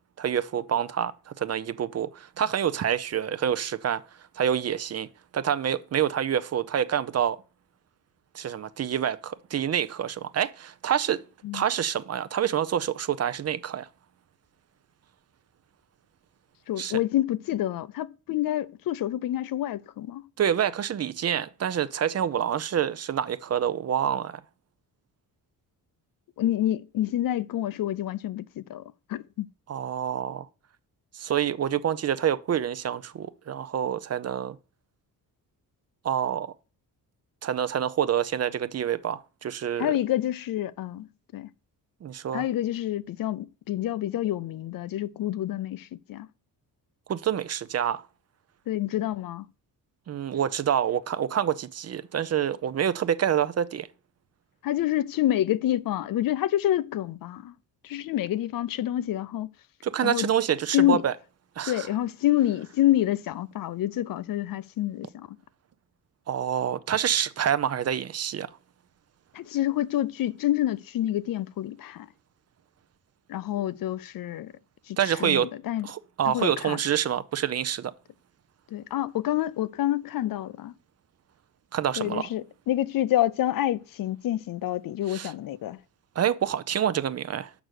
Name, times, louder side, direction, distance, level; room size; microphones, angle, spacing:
voice 1, 0.2-4.0 4.4-5.1 5.3-7.4 8.3-11.2 11.5-13.9 16.8-16.9 20.4-24.4 29.7-30.5 31.1-34.6 36.0-36.5 37.4-39.9 42.0-42.4 47.1-48.0 50.1-53.9 59.8-61.1 61.6-61.9 66.3-68.5 75.0-75.5 75.8-77.9 81.7-82.3 85.1-85.3 86.2-87.5, right 9 dB, 45° right, 0.5 m, -27 dB
voice 2, 16.7-20.3 26.4-29.5 39.8-41.1 41.3-41.5 42.3-46.3 48.7-49.5 54.6-57.5 57.8-59.5 60.0-60.3 60.7-61.0 61.7-65.4 69.3-72.1 73.3-74.5 74.9-75.9 76.3-76.8 78.7-80.7 82.0-85.8, left 13 dB, 65° left, 0.5 m, -28 dB
6.0 x 5.1 x 6.4 m
cardioid pair, 105°, 37 cm